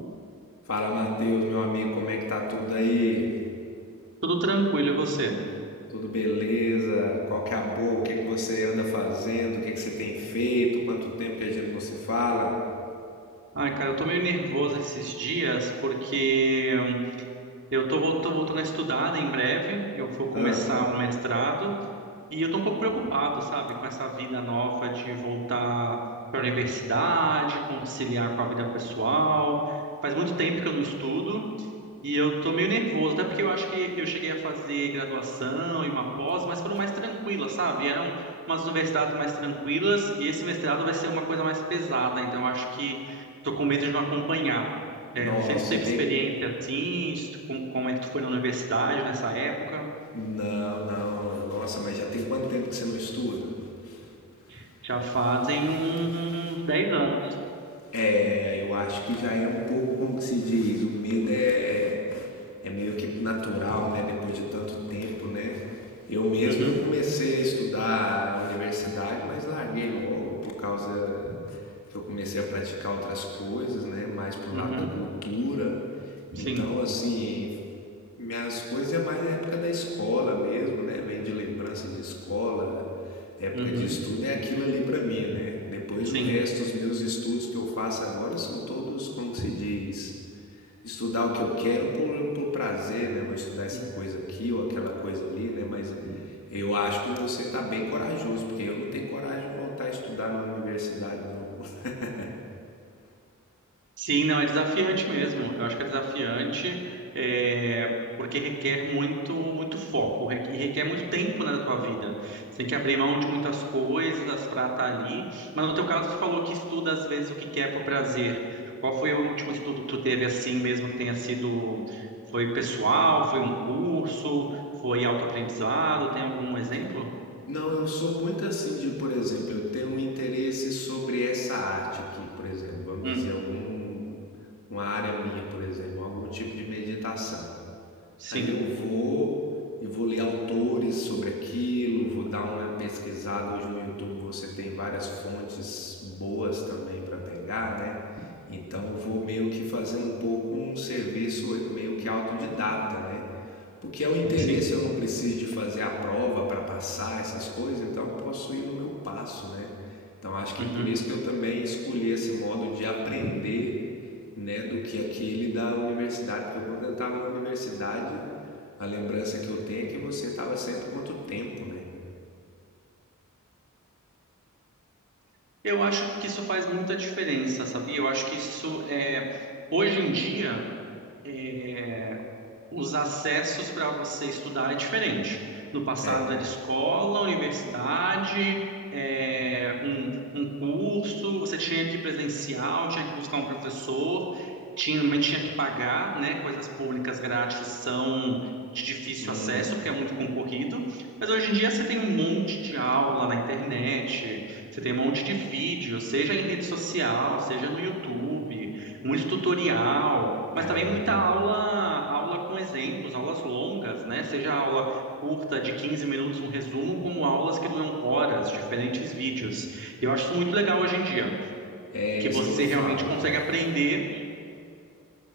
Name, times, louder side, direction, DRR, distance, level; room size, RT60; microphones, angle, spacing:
voice 1, 0.7-3.3 5.9-12.6 20.3-20.6 45.2-46.0 50.1-53.6 53.8-54.1 55.7-55.8 56.1-56.6 57.9-71.3 71.9-75.8 76.4-77.6 78.2-90.1 90.8-96.0 96.5-102.3 127.5-134.2 134.7-137.5 138.3-139.3 139.8-153.2 153.5-159.7 160.2-163.7 164.4-168.3 168.8-171.8 186.0-186.2 199.2-199.6 210.6-211.1 221.9-223.1, left 1 dB, 75° left, -1 dB, 3.1 m, -29 dB
voice 2, 4.2-5.4 13.5-17.0 17.7-21.7 22.3-26.0 26.3-31.4 32.0-44.7 45.1-49.9 54.5-57.4 66.4-66.8 74.5-74.9 76.3-76.6 83.5-83.9 86.1-86.3 89.4-89.5 93.7-93.8 104.0-107.9 108.2-122.1 122.3-127.1 133.0-133.2 138.2-138.5 154.4-154.6 160.6-160.9 175.6-179.2 179.7-180.6 181.2-182.2 182.7-188.6 188.9-190.1 190.3-198.4 198.7-221.3 222.2-224.2, right 2 dB, 55° right, 1 dB, 2.9 m, -28 dB
26.0 x 14.5 x 7.3 m, 2.4 s
head